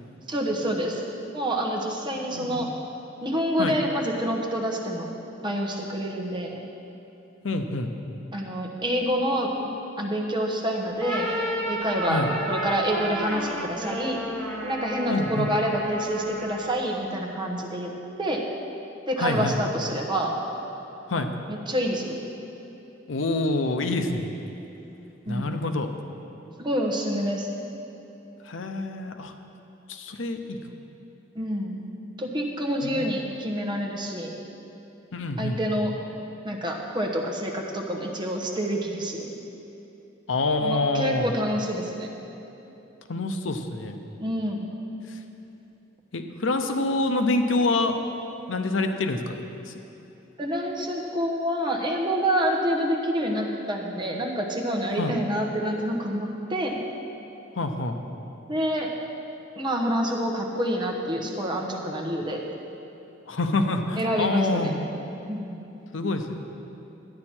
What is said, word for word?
そうですそうです。もうあの実際にその、日本語はい。でまずプロンプト出しても対応してくれるんで、うんうん。あの、英語のあ勉強をしたいので、英会はい。話これから英語で話してください。なんか変なところがあれば訂正してくださいみたいな感じで言って、で、会話スタートはいはいはい。すれば、はい。めっちゃいいですよ。おー、いいですね。うん。なるほど。すごいおすすめです。へえ、あ、それいいかも。うん。トピックも自由に決められるし、うんうん。相手のなんか声とか性格とかも一応指定できるし、ま、結構あ楽しいですね。あ、楽しそうっすね。うん。え、フランス語の勉強はなんでされてるんですか？フランス語は英語がある程度できるようになったんで、なんか違うのやりたいはい。なってなんとなく思って、はあはあ。で、まあフランス語かっこいいなっていうすごい安直な理由で選びましたね。ああ、うん。すごいですね。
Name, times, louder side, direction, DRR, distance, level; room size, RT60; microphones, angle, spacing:
voice 1, 0.3-1.0 1.3-2.7 3.2-5.1 5.4-6.6 8.3-9.5 10.0-11.3 11.7-14.2 14.6-17.9 18.2-18.5 19.1-20.4 21.5-22.2 25.3-25.7 26.6-27.5 31.3-31.8 32.2-34.3 35.4-35.9 36.4-39.4 40.6-42.1 44.2-44.7 50.4-56.8 58.5-58.9 59.5-62.4 63.9-64.8 65.3-65.5, equal, 25° right, 0 dB, 1.1 m, -27 dB
voice 2, 2.3-2.7 3.6-3.7 7.4-7.9 12.1-12.3 15.1-15.5 19.2-19.6 21.1-21.3 23.1-24.3 25.3-25.9 28.4-29.3 29.9-30.6 32.8-33.1 35.1-35.6 40.3-41.3 43.1-44.0 45.1-45.2 46.1-48.0 48.5-49.4 49.7-49.8 55.0-55.2 57.6-58.0 63.3-64.8 65.9-66.5, left 2 dB, 85° left, 6 dB, 0.7 m, -26 dB
sound 1, 10.8-16.9, right 1 dB, 5° left, 1.6 m, -32 dB
11.5 x 9.6 x 4.4 m, 3.0 s
head